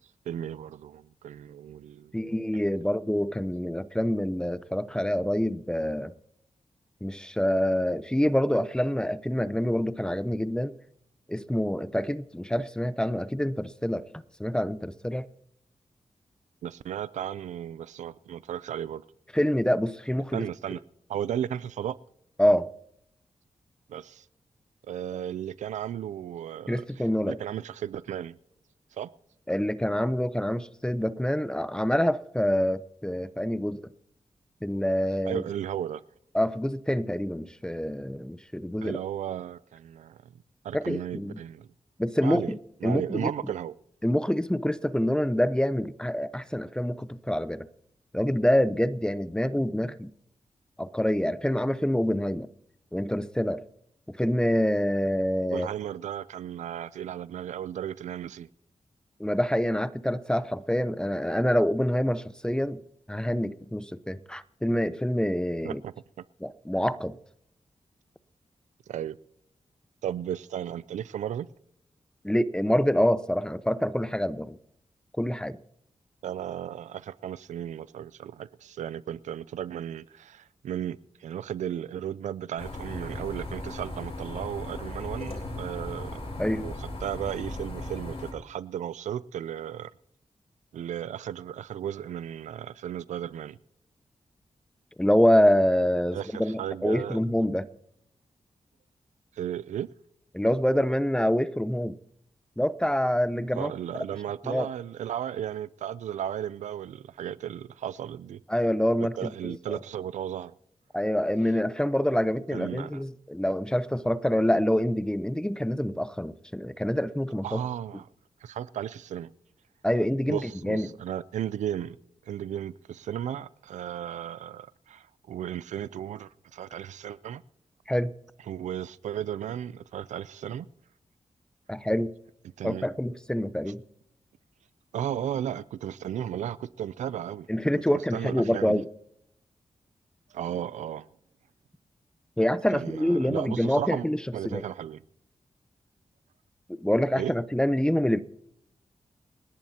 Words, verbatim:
فيلم ايه برضه ممكن نقول؟ في برضه كان من الافلام اللي اتفرجت عليها قريب، آه، مش آه، في برضه افلام فيلم اجنبي برضه كان عجبني جدا. اسمه، انت اكيد مش عارف سمعت عنه، اكيد انترستيلر. سمعت عن انترستيلر؟ بس سمعت عنه بس ما ما اتفرجش عليه برضه. الفيلم ده بص فيه مخرج استنى اسمه. استنى، هو ده اللي كان في الفضاء؟ اه، بس آه اللي كان عامله، آه كريستوفر اللي نولان. كان عامل شخصية باتمان، صح؟ اللي كان عامله كان عامل شخصية باتمان، آه، عملها في في, في أنهي جزء؟ في ال ايوه اللي هو ده، اه في الجزء التاني تقريبا، مش في مش في الجزء اللي الأول. هو كان فاكر اركم نايت اسمه. باين. بس ما المخرج علينا ما علينا، المخرج المهم اسمه كان هو. المخرج اسمه كريستوفر نولان. ده بيعمل أح- أحسن أفلام ممكن تخطر على بالك. الراجل ده بجد يعني دماغه دماغ عبقرية. يعني فيلم عمل فيلم اوبنهايمر وانترستيلر وفيلم آه، اوبنهايمر ده كان آه، تقيل على دماغي أوي لدرجة إن أنا نسيه. ما ده حقيقي. انا قعدت ثلاث ساعات حرفيا. انا انا لو اوبنهايمر شخصيا ههنك في نص الفيلم. فيلم فيلم معقد. ايوه. طب استنى، انت ليك في مارفل؟ ليه مارفل؟ اه الصراحه انا اتفرجت على كل حاجه على مارفل، كل حاجه. انا اخر خمس سنين ما اتفرجتش على حاجه، بس يعني كنت متفرج من من يعني واخد ال- الرود ماب بتاعتهم من اول ألفين وتسعة لما طلعوا ايرون مان واحد، آه ايوه. وخدتها بقى ايه فيلم فيلم كده لحد ما وصلت ل... لاخر اخر جزء من آه، فيلم سبايدر مان. اللي هو اخر سبايدر مان اواي حاجه. فروم هوم ده. ايه ايه. اللي هو سبايدر مان اواي فروم هوم، اللي هو بتاع اللي اه جمعوا ال- لما طلع الشخصيات. العوالم، يعني تعدد العوالم بقى والحاجات اللي حصلت دي، ايوه اللي هو المركز. الثلاث نسخ بتوع ظهر. ايوه من الافلام برضه اللي عجبتني كان الافنجرز. لو مش عارف انت اتفرجت عليه ولا لا، اللي هو اند جيم. اند جيم كان نازل متاخر، عشان كان نازل ألفين وخمستاشر. اه اتفرجت عليه في السينما. ايوه اند جيم كان بص بص جامد. انا اند جيم، اند جيم في السينما، آه وانفينيتي وور اتفرجت عليه في السينما، حلو. وسبايدر مان اتفرجت عليه في السينما. حلو. اتفرجت على التاني. كله في السينما تقريبا. اه اه لا كنت مستنيهم، لا كنت متابع قوي، انفينيتي كنت وور كان مستني حلو برضه الافلام قوي. دي. اه اه. هي احسن افلام كان ليهم اللي هم لا بص بيتجمعوا بصراحه فيها كل هما الاتنين الشخصيات. كانوا حلوين. بقول لك احسن ايه. افلام ليهم اللي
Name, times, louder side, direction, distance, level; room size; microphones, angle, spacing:
voice 1, 0.3-2.6 16.6-19.0 20.3-20.8 21.1-22.0 23.9-24.3 24.9-26.8 27.3-28.4 28.9-29.1 35.3-36.0 38.8-40.2 40.6-41.7 42.2-42.5 42.8-43.8 55.5-58.5 65.6-65.9 68.9-69.2 70.0-71.5 76.2-86.2 86.6-89.9 90.7-93.6 96.1-97.2 99.4-99.9 103.6-108.4 109.2-110.5 112.5-113.0 117.4-118.1 118.4-119.3 120.3-122.0 122.3-127.4 128.5-130.7 132.6-132.9 134.9-137.5 137.9-138.8 140.3-141.1 142.7-144.1 144.3-145.0 147.1-147.3, right 10 dB, 90° right, 0.4 m, -35 dB
voice 2, 2.1-6.1 7.0-10.7 11.3-14.1 14.4-15.3 19.3-20.5 22.4-22.7 26.7-27.4 29.5-33.9 34.6-35.4 36.3-39.0 40.7-41.4 42.0-43.3 44.0-47.7 48.1-50.1 50.8-52.5 52.9-53.6 54.1-55.7 59.2-62.8 63.1-65.8 66.4-67.2 72.2-74.6 75.2-75.6 86.4-86.7 95.0-97.7 100.3-102.0 102.6-103.7 104.4-104.7 108.5-109.8 110.9-117.6 119.8-120.9 127.9-128.1 131.7-132.2 132.6-133.8 137.5-138.9 142.4-144.2 144.4-144.6 146.7-148.2, equal, 5° left, 0.7 m, -26 dB
sound 1, 82.6-88.3, left 2 dB, 55° left, 3.6 m, -37 dB
28.5 x 10.5 x 2.8 m
cardioid pair, 50°, 12 cm